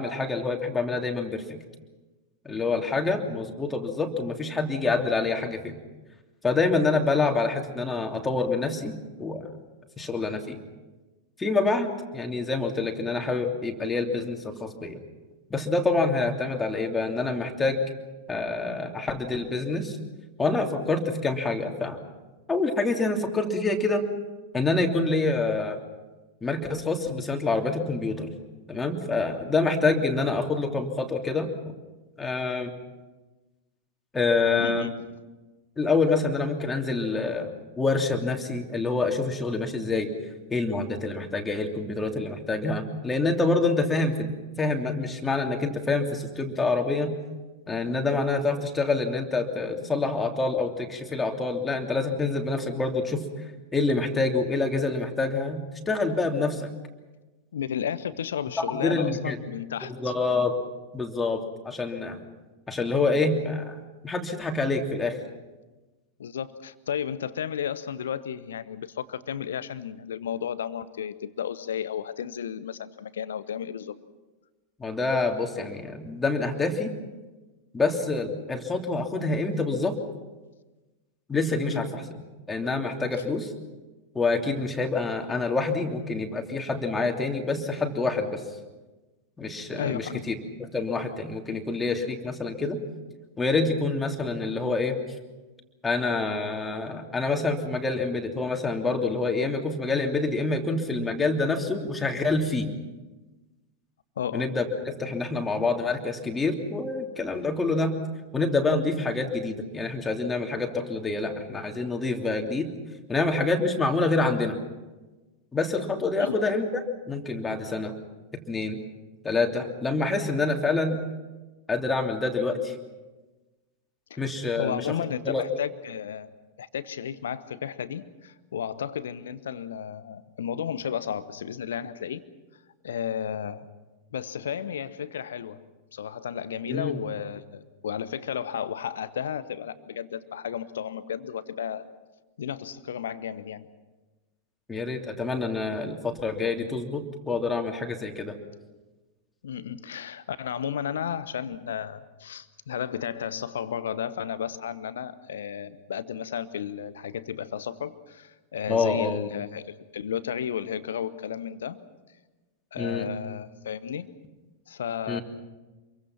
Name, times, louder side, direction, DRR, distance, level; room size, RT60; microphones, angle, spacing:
voice 1, 0.0-1.4 2.4-5.7 6.4-8.9 9.2-9.5 10.0-10.6 11.4-15.0 15.5-17.8 18.3-20.0 20.4-22.0 22.5-24.0 24.5-25.8 26.4-28.3 28.7-31.5 32.2-32.7 34.1-34.9 35.8-37.5 37.8-40.1 40.5-44.3 44.6-47.1 47.7-53.2 53.7-55.6 55.9-56.7 58.6-59.4 60.0-60.5 60.9-62.2 62.7-63.7 64.0-65.2 74.8-76.9 77.7-79.9 81.3-82.0 82.5-83.5 84.1-88.4 89.4-92.8 93.4-95.0 95.8-102.7 104.3-107.9 108.3-112.7 113.1-114.6 115.5-116.7 117.1-117.9 118.5-118.8 119.2-121.0 121.7-122.7 124.2-124.8 125.2-125.4 136.7-136.9 144.7-148.3 158.7-159.2 162.8-163.1 165.1-165.2, left 3 dB, 15° left, 3 dB, 3.1 m, -26 dB
voice 2, 34.6-35.0 57.5-60.1 66.2-73.9 81.7-81.8 83.2-83.3 89.8-90.2 104.2-104.5 116.2-116.4 124.1-124.2 124.5-126.3 126.6-132.2 132.8-133.7 134.1-135.6 135.9-141.9 142.4-143.7 149.4-161.8 162.7-164.1 164.7-165.2, left 8 dB, 65° left, 15 dB, 1.1 m, -33 dB
27.0 x 23.0 x 6.0 m, 1.2 s
figure-of-eight pair, 90°, 0 cm